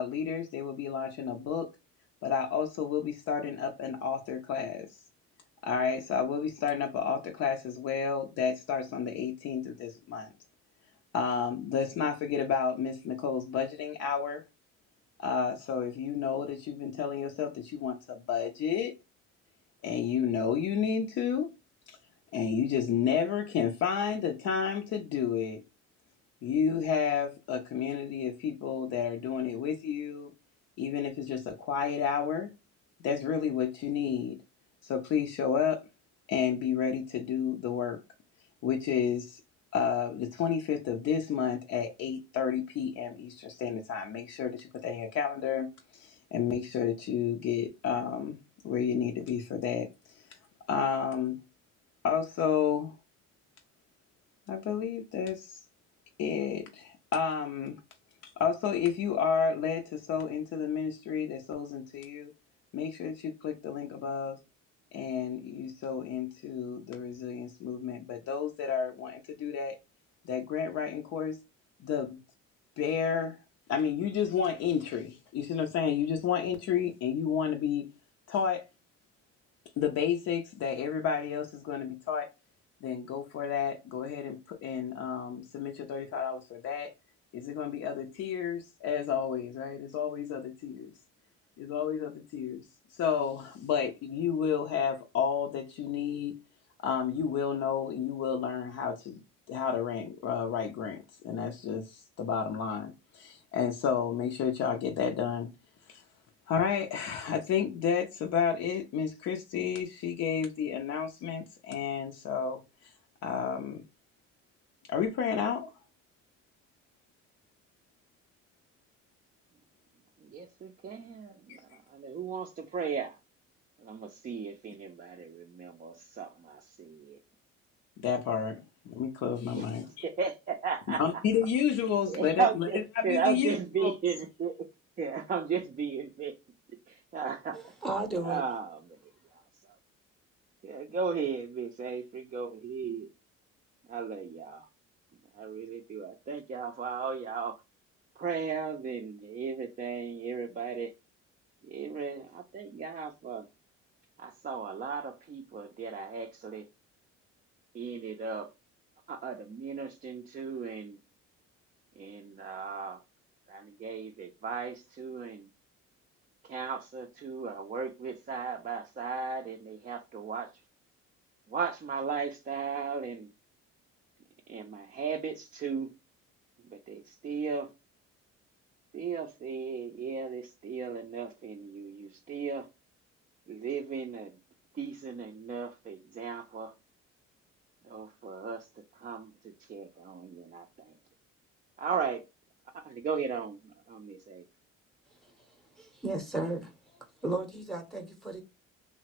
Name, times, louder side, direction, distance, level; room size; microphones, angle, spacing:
voice 1, 0.0-1.7 2.2-4.9 5.6-10.3 11.1-14.4 15.2-18.9 19.8-21.5 21.9-22.0 22.3-25.6 26.4-30.3 30.8-32.5 33.0-34.4 34.8-35.8 36.3-38.0 38.6-39.4 39.7-48.4 48.6-49.9 50.3-50.4 50.7-51.4 52.0-52.9 54.5-55.6 56.2-57.8 58.2-62.3 62.7-64.4 64.9-69.7 70.3-71.4 71.8-72.2 72.8-73.4 73.7-77.9 78.3-78.6 79.8-82.3 82.8-86.9 87.3-90.9 91.6-92.6 92.9-96.4 96.8-99.2 99.5-105.5 105.9-106.0 106.5-112.9 113.2-113.8 114.9-115.7 121.5-121.6 128.0-130.0 131.0-132.5 133.0-133.5 133.8-133.9, left 7 dB, 60° left, 0.5 m, -31 dB
voice 2, 120.2-123.2 123.8-127.2 129.5-129.7 130.0-131.0 132.1-134.7 135.0-136.4 136.9-137.6 138.1-139.7 140.6-143.1 143.9-144.7 145.3-147.6 148.2-150.9 151.6-153.5 154.2-156.7 157.7-158.5 159.1-161.0 162.0-163.0 163.5-165.5 166.4-170.6 171.5-173.3 174.5-175.9 176.6-177.7 178.9-182.7 183.5-184.4 184.7-186.7 187.8-188.7 188.9-191.0 191.8-192.2 192.7-194.4, right 6 dB, 30° right, 0.4 m, -36 dB
voice 3, 137.5-138.4 195.8-196.7 197.2-198.4, right 2 dB, ahead, 0.7 m, -34 dB
2.9 x 2.1 x 2.9 m
cardioid pair, 105°, 29 cm